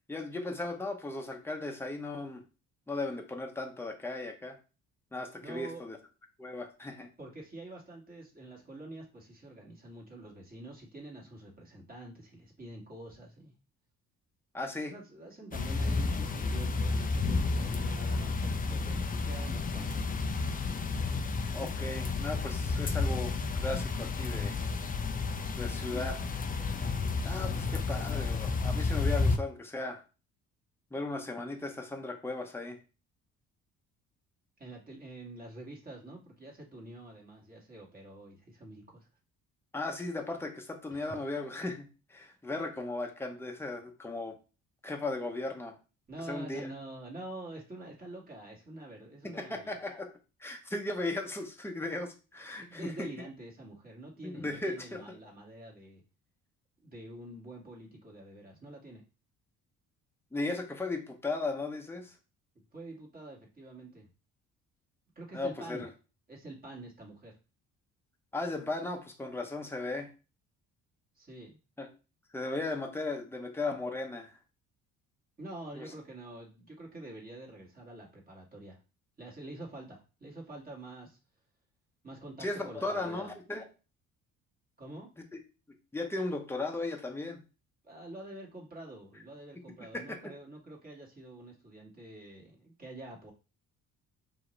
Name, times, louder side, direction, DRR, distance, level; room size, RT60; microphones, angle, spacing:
voice 1, 0.1-2.4 2.9-4.6 5.1-6.0 6.4-7.1 14.5-14.9 21.5-24.6 25.6-26.2 27.2-30.0 30.9-32.8 39.7-44.4 44.8-45.7 46.3-46.7 49.2-50.1 50.4-53.1 54.2-55.2 60.3-62.1 65.3-65.9 68.3-70.1 71.8-71.9 72.3-74.3 75.7-75.9 82.4-83.6 85.9-87.4 89.9-90.3, left 2 dB, 5° left, 3 dB, 1.0 m, -36 dB
voice 2, 5.4-5.8 7.2-13.5 14.8-20.2 25.7-26.1 27.8-27.9 34.6-39.1 40.9-41.2 46.1-49.7 52.6-56.0 56.8-59.0 62.6-64.1 65.2-65.9 66.3-67.4 71.2-71.6 75.4-78.8 79.2-81.2 82.0-83.3 84.8-85.1 87.8-93.3, right 2 dB, 30° right, -2 dB, 2.0 m, -47 dB
sound 1, 15.5-29.4, left 4 dB, 25° left, 0.6 m, -31 dB
4.7 x 2.9 x 3.3 m, 0.32 s
cardioid pair, 90°, 32 cm